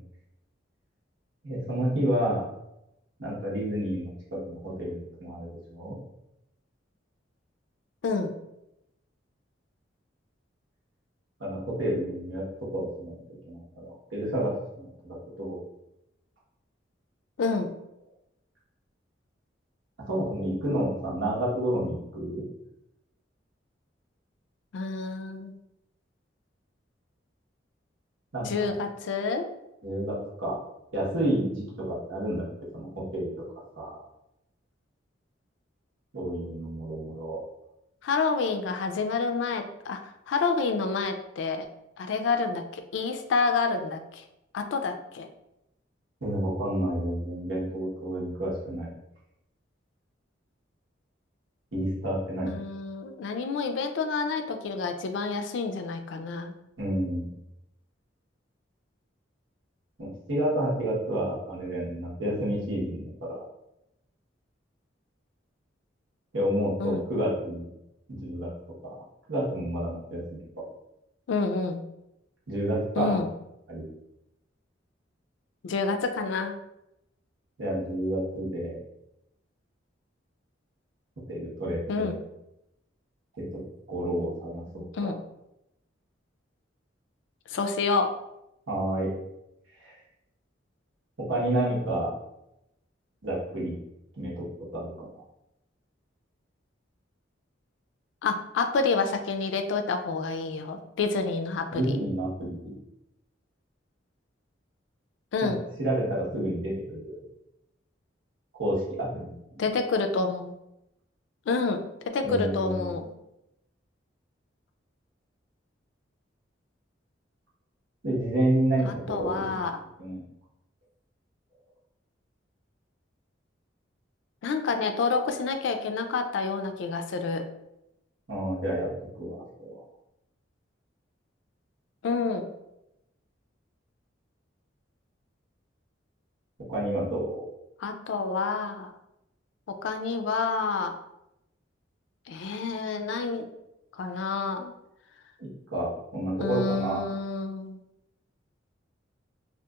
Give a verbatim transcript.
で、その日は、なんかディズニーの近くのホテルに泊まるでしょ？うん。だからホテルの予約とかをしないといけないから、ホテル探ししないとだけど、うん。そもそも行くのさ、何月頃に行く？うーん。なんか、じゅうがつ。じゅうがつか。安い時期とかってあるんだっけ、そのホテルとかさ、そういうのもろもろ。ハロウィンが始まる前、あ、ハロウィンの前って、あれがあるんだっけ？イースターがあるんだっけ？後だっけ？えー、わかんない。全然イベントごとに詳しくない。イースターってうー何？ん、何もイベントがない時が一番安いんじゃないかな。うん。しちがつ、はちがつは、あれだよね、夏休みシーズンだから。って思うと、うん。くがつ、じゅうがつとか、くがつもまだ夏休みか。うんうん。じゅうがつうか、ん。あり。じゅうがつかな。じゃあじゅうがつでホテル取れうて、ん。で、ところを探そううか。ん。そうしよはーい。他に何かざっくり決めとくことあるかな？う。あ、アプリは先に入れといた方がいいよ。ディズニーのアプディズリ。ニーのアプリ、うなんかん。調べたらすぐに出てくる公式アプリみたいな。出てくると思う。うん。出てえくるとー、思で、事前にう。何あかとこは、う、うん、なんかね、登録しなきゃいけなかったような気がする。ああ、じゃあやっとくわ、それは。うん。他にはどあとは、他には、えー、ないかな。ういいか、そんなうところかな。ーん。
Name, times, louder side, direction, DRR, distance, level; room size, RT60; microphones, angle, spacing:
voice 1, 1.4-2.4 3.2-5.9 11.4-12.4 12.7-13.2 13.5-15.6 20.1-22.4 28.3-28.7 29.8-30.6 30.9-32.4 32.7-33.3 33.8-34.0 36.1-37.4 46.2-48.9 51.7-52.5 56.8-57.3 60.0-63.4 66.3-67.7 68.1-68.5 68.8-68.9 69.3-70.6 72.5-73.2 73.7-73.9 77.6-78.8 81.3-82.1 83.9-85.1 88.7-89.1 89.8-89.9 91.3-92.1 93.2-93.7 94.2-94.5 94.7-95.1 101.7-102.7 105.4-105.5 105.8-107.2 108.6-109.6 112.2-113.0 118.0-119.3 120.0-120.2 128.3-128.9 129.2-129.8 136.7-137.5 145.4-147.0, right 1 dB, 85° right, -5 dB, 1.0 m, -30 dB
voice 2, 17.4-17.7 24.7-25.6 28.4-29.5 38.0-40.0 40.3-41.7 42.0-44.2 44.5-45.3 52.5-56.5 66.8-67.0 71.3-71.8 73.0-73.3 75.6-76.6 81.9-82.1 84.9-85.2 87.5-88.1 98.2-102.0 105.3-105.6 109.6-110.5 111.5-113.1 118.9-119.8 124.4-127.4 132.0-132.4 137.8-138.9 139.7-140.9 142.3-143.5 144.0-144.7 146.4-147.8, left 4 dB, 70° left, 7 dB, 0.3 m, -28 dB
2.8 x 2.4 x 2.3 m, 0.86 s
head